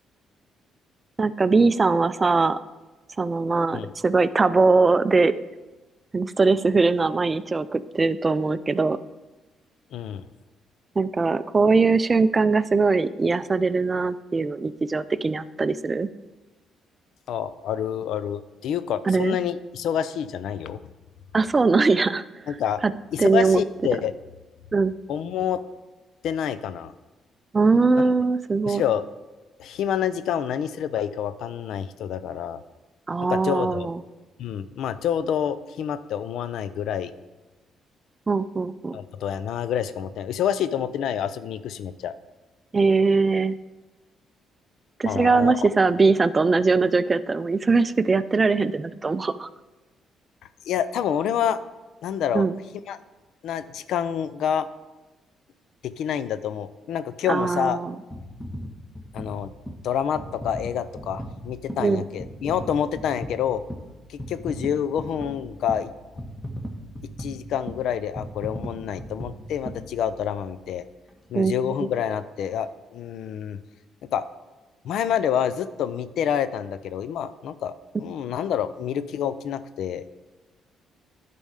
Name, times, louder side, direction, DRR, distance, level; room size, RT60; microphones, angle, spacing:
voice 1, 1.2-2.6 3.2-5.3 6.1-9.0 11.0-16.1 19.1-19.4 21.3-22.2 23.2-23.6 24.7-24.9 27.5-28.8 33.1-34.0 38.3-39.0 42.7-43.5 45.0-49.5 52.3-52.6 57.3-58.0 61.8-62.1 71.3-71.5, right 4 dB, 30° right, 15 dB, 0.4 m, -21 dB
voice 2, 9.9-10.3 17.3-20.8 22.5-22.8 23.1-24.1 25.1-25.6 26.2-26.9 28.0-28.1 28.7-29.1 29.6-32.6 33.2-33.9 34.4-37.1 38.9-42.1 45.0-45.5 50.7-51.6 52.0-52.5 52.9-53.0 53.4-54.7 55.8-57.8 59.1-59.5 59.8-63.6 64.1-65.9 67.0-70.8 71.3-73.6 74.1-74.3 74.8-80.0, left 9 dB, 75° left, 14 dB, 0.4 m, -27 dB
sound 1, 58.1-70.5 71.1-71.2, equal, 10° left, 1.4 m, -38 dB
11.0 x 4.2 x 4.9 m, 1.2 s
supercardioid pair, 70°, 0 cm